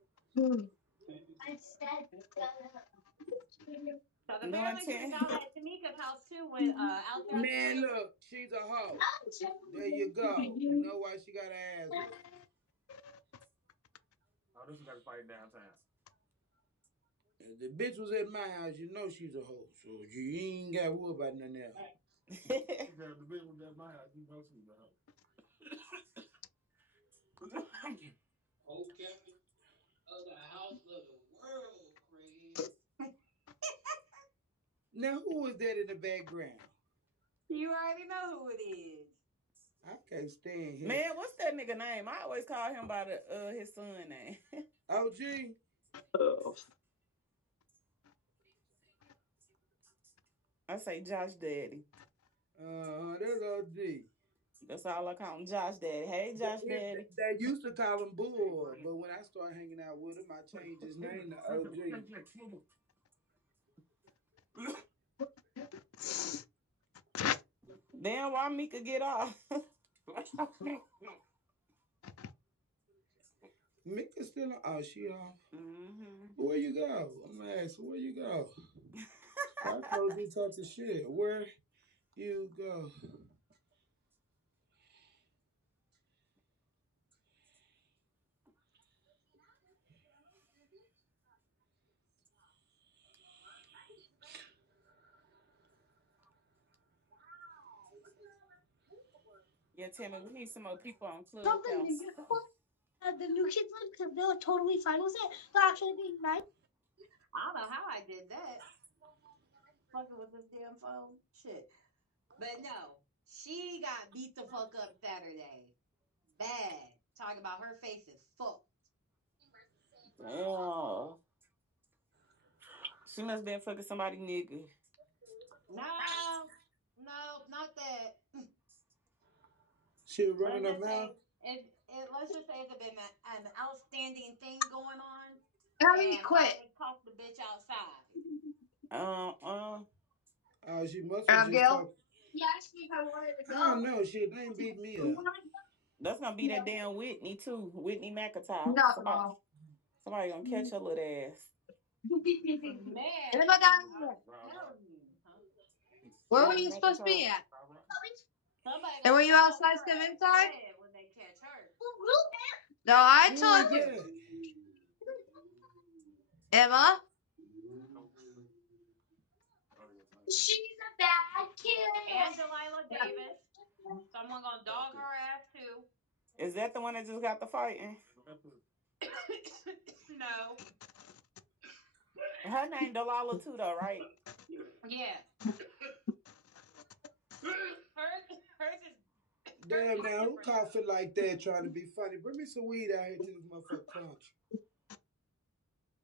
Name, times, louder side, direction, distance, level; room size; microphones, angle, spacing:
voice 1, 0.4-0.7 1.4-2.7 3.3-3.4 3.7-4.0 5.3-5.4 6.6-6.9 7.2-7.4 9.0-10.0 10.4-11.0 11.9-12.2 32.6-32.7 46.2-46.5 65.6-65.7 66.0-66.4 67.1-67.4 72.2-72.3 101.4-102.5 103.0-106.4 135.8-136.5 138.2-138.5 141.3-141.8 142.3-143.8 145.0-145.3 146.4-146.7 148.7-149.3 150.4-150.7 152.0-153.0 153.3-154.2 156.3-157.4 157.9-158.1 159.0-160.5 161.8-162.6 162.9-163.9 165.1-165.2 166.5-167.0 170.3-172.3 173.0-173.2 173.8-174.0 185.4-185.5 187.3-187.4 191.7-191.8 194.5-194.6, left 7 dB, 85° left, 0.4 m, -29 dB
voice 2, 1.1-1.7 4.3-7.9 21.7-21.9 28.7-29.3 30.1-32.6 33.0-33.1 33.6-34.2 37.5-39.1 107.3-108.6 109.9-111.8 112.4-113.0 113.3-115.7 116.4-118.6 125.7-126.5 127.0-128.5 130.4-131.1 131.4-135.4 135.9-138.2 152.6-153.5 153.9-154.1 154.4-155.4 155.9-156.0 156.4-156.6 158.6-161.7 164.0-166.2 167.4-168.8 172.1-173.3 174.1-175.8 179.0-180.7 181.6-181.9 182.2-182.6 184.0-184.1 184.5-185.2 185.8-186.0 187.4-189.0 189.7-189.9 190.2-190.7 193.6-194.0, right 3 dB, 85° right, 1.2 m, -43 dB
voice 3, 4.4-5.2 14.6-15.7 22.3-24.9 25.6-26.3 27.4-28.1 40.8-44.6 50.7-51.8 54.6-57.0 58.6-58.8 60.5-60.7 61.0-62.6 64.6-64.8 67.9-69.6 70.1-71.2 75.5-76.3 78.9-80.0 99.8-101.9 102.2-102.3 120.2-121.2 122.6-124.7 126.0-126.2 138.9-139.8 146.0-149.2 150.1-151.4 154.3-154.7 156.4-157.2 157.5-157.8 167.9-168.1 169.8-170.2 176.4-178.0 178.3-178.6 182.4-184.0, right 1 dB, 10° right, 0.4 m, -40 dB
voice 4, 7.3-9.0 9.7-12.2 17.4-21.8 34.9-36.6 39.8-41.0 44.9-45.5 52.6-54.0 56.4-56.8 57.2-62.0 73.9-75.3 76.4-78.7 79.6-81.5 82.2-83.3 93.2-93.9 94.2-94.5 97.3-97.9 98.2-98.4 98.9-99.4 100.1-100.2 108.6-108.7 109.0-109.3 112.3-112.4 119.5-119.6 119.9-120.4 125.2-125.5 126.1-126.3 130.1-131.1 140.6-141.8 143.5-145.2 149.6-149.7 155.4-155.5 163.3-164.0 189.6-194.1, right 3 dB, 50° right, 0.7 m, -38 dB
4.5 x 2.7 x 2.4 m
head